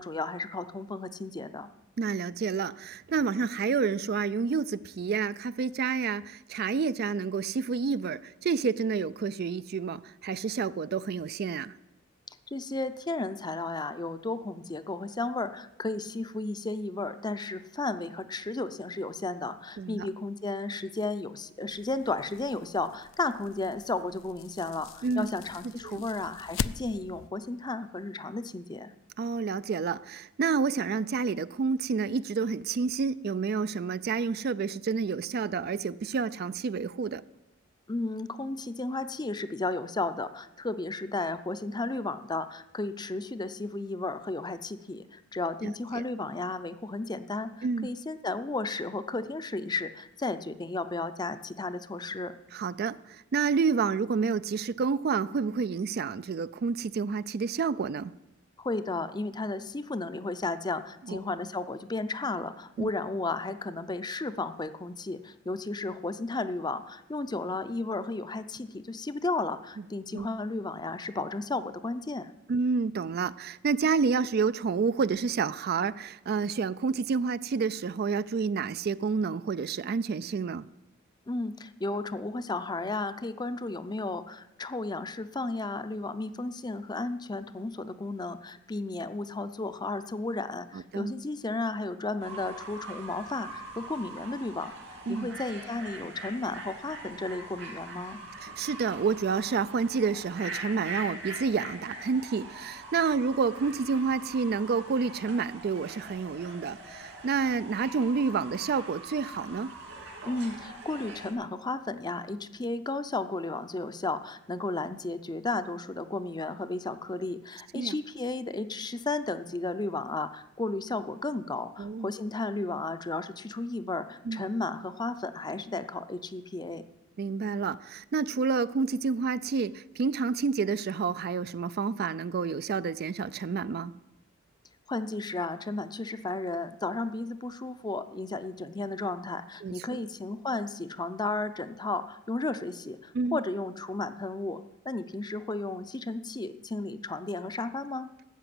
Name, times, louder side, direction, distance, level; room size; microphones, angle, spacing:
voice 1, 0.0-1.7 12.5-28.9 37.9-52.4 58.6-72.3 81.3-94.7 95.1-98.2 110.2-126.8 134.9-144.6 144.8-148.1, left 3 dB, 20° left, 0.6 m, -34 dB
voice 2, 2.0-11.8 19.8-20.1 25.0-25.3 25.8-26.0 29.2-37.2 45.6-46.0 47.6-47.9 52.5-58.1 61.1-61.2 62.8-62.9 70.1-70.3 72.5-80.6 90.7-91.1 95.1-95.3 98.4-109.7 117.7-117.9 121.8-122.1 124.2-124.4 127.2-133.9 139.6-140.0 143.1-143.4, right 5 dB, 50° right, 0.4 m, -29 dB
sound 1, 21.7-27.3, left 6 dB, 70° left, 0.4 m, -41 dB
Fowl / Bird, 92.2-111.3, right 2 dB, 70° right, 3.1 m, -43 dB
13.0 x 8.1 x 7.7 m
head